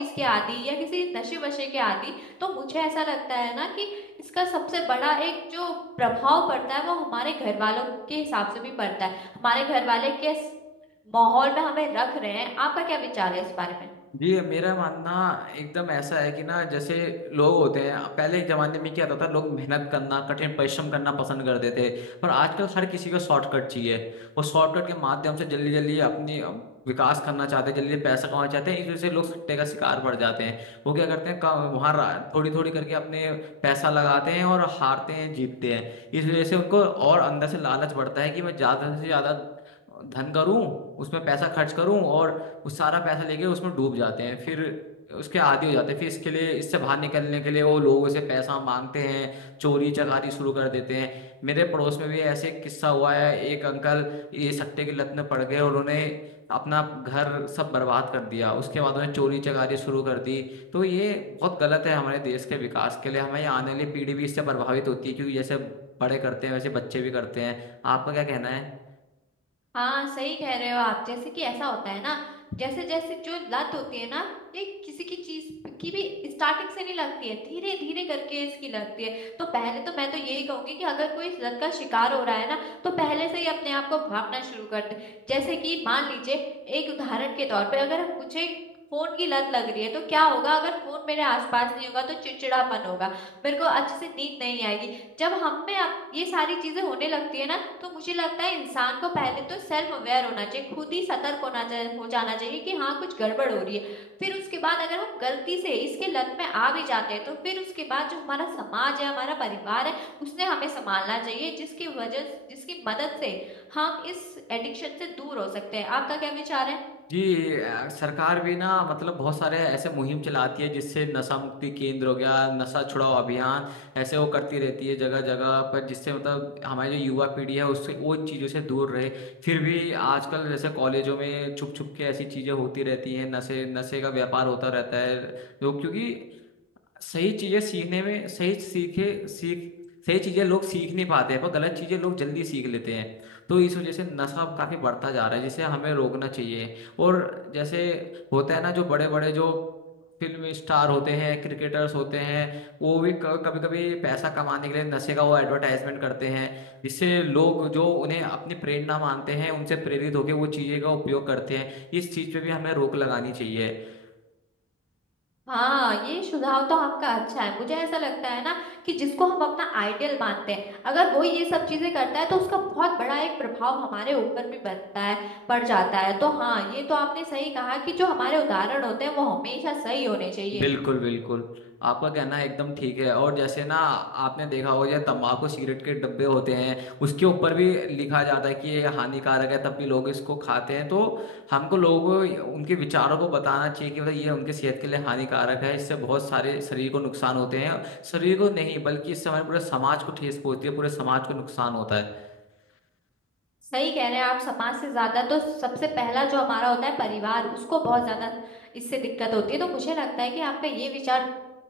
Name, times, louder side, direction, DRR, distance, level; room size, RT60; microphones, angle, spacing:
voice 1, 0.0-4.1 4.4-10.4 11.1-13.9 69.7-72.2 72.6-74.3 74.5-74.6 75.1-75.4 75.8-76.1 76.4-86.4 86.7-88.5 88.9-112.3 112.7-114.1 114.5-116.8 165.5-180.6 203.7-208.3 208.7-211.3, equal, 5° left, 1 dB, 1.4 m, -27 dB
voice 2, 14.2-33.4 33.6-39.4 39.9-42.3 42.6-44.8 45.1-56.1 56.5-65.7 66.0-67.5 67.8-68.7 117.1-136.2 137.0-139.6 140.1-148.0 148.3-149.6 150.2-163.7 180.5-181.4 181.8-202.0, left 4 dB, 70° left, 10 dB, 0.6 m, -25 dB
11.5 x 4.8 x 6.5 m, 1.0 s
head